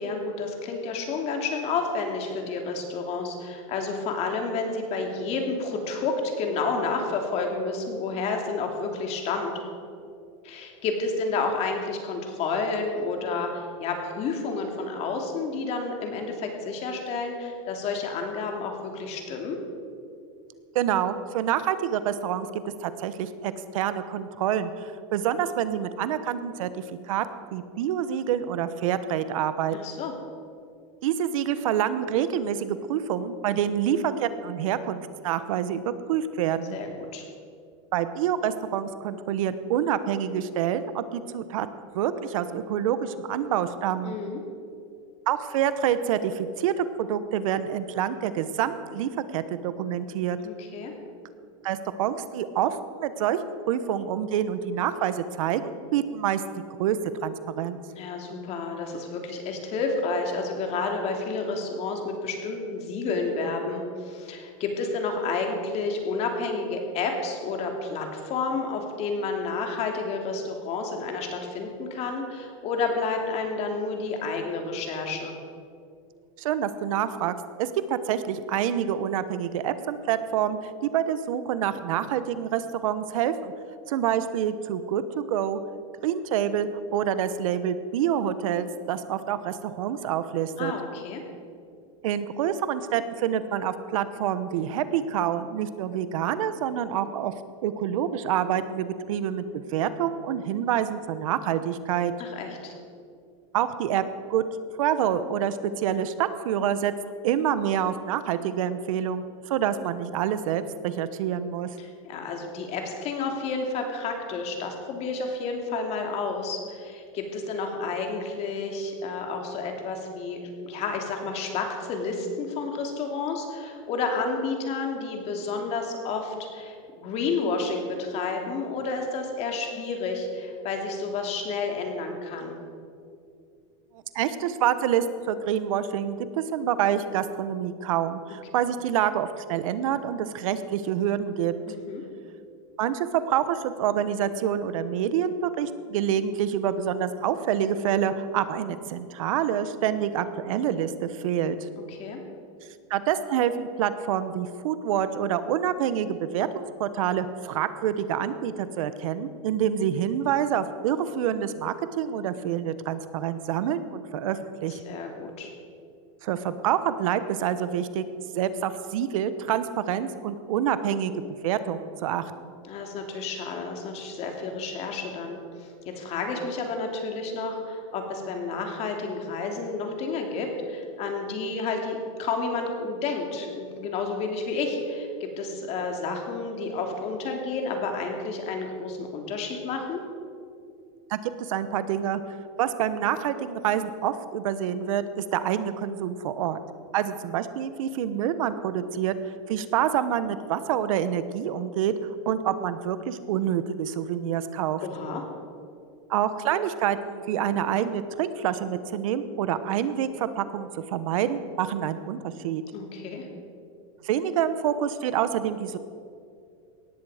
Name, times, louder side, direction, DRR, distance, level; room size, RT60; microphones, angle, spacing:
voice 1, 0.0-9.5 10.4-19.6 29.7-30.1 36.7-37.2 44.0-44.4 50.4-50.9 58.0-75.4 90.6-91.2 102.2-102.7 111.8-132.6 141.7-142.0 151.9-152.2 164.8-165.5 172.6-190.0 204.8-205.2 212.7-213.3, left 4 dB, 40° left, 3 dB, 2.8 m, -30 dB
voice 2, 20.7-29.8 31.0-36.8 37.9-41.7 41.9-44.1 45.3-50.4 51.6-53.4 53.7-56.4 56.8-57.8 76.4-83.5 83.9-85.6 86.0-90.7 92.0-97.3 97.6-102.1 103.5-104.0 104.3-104.4 104.8-106.9 107.2-111.7 134.1-141.5 142.8-151.6 152.9-165.0 166.2-168.0 168.3-171.1 171.4-172.5 191.1-192.2 192.6-196.6 196.9-199.1 199.5-201.9 202.3-204.8 206.1-212.6 214.0-215.8, right 9 dB, 75° right, 12 dB, 1.0 m, -27 dB
18.0 x 14.0 x 5.0 m, 2.4 s
supercardioid pair, 145°, 17 cm